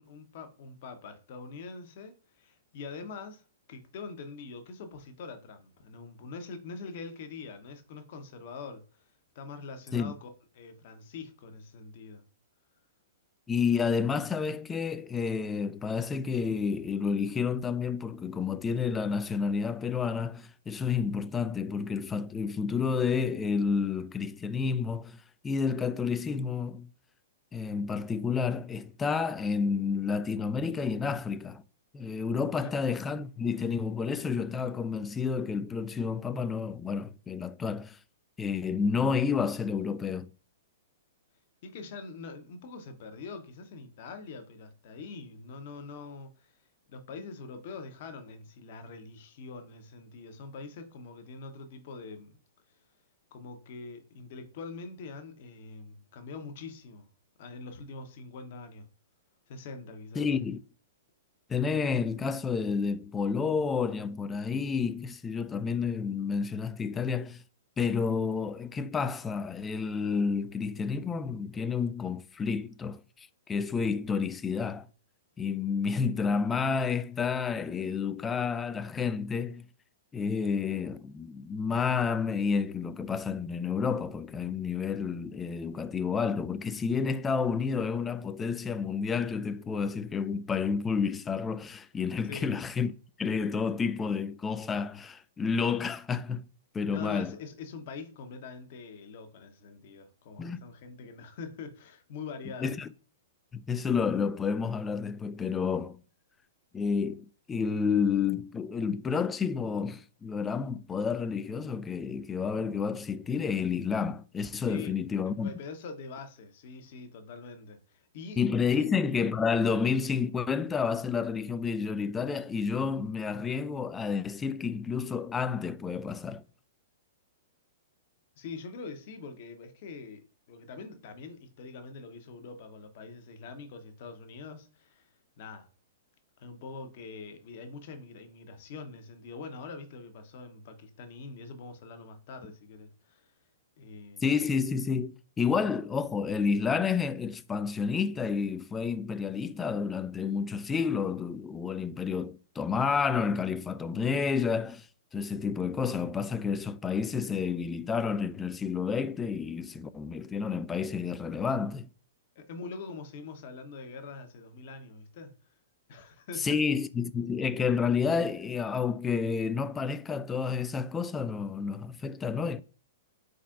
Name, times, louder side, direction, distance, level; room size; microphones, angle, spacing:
voice 1, 0.0-3.4 3.7-9.0 9.3-10.3 10.5-12.3 32.6-32.7 41.6-46.5 46.9-52.3 53.3-57.1 57.4-58.9 59.5-60.3 92.3-92.5 96.9-102.7 114.6-114.9 115.2-118.4 118.7-118.9 128.4-135.1 135.4-135.7 136.4-143.3 143.8-144.3 162.4-165.3 165.9-166.6, left 4 dB, 50° left, 0.8 m, -44 dB
voice 2, 13.5-25.2 25.4-26.9 27.5-31.6 31.9-38.0 38.4-40.3 60.2-60.6 61.5-67.4 67.8-74.9 75.4-79.6 80.1-92.9 93.2-96.4 96.7-97.3 100.4-100.6 102.6-102.9 103.5-106.0 106.7-115.5 118.4-126.4 144.2-154.9 155.1-161.9 166.4-172.6, left 5 dB, 15° left, 0.3 m, -30 dB
4.2 x 3.8 x 2.3 m
figure-of-eight pair, 110°, 0 cm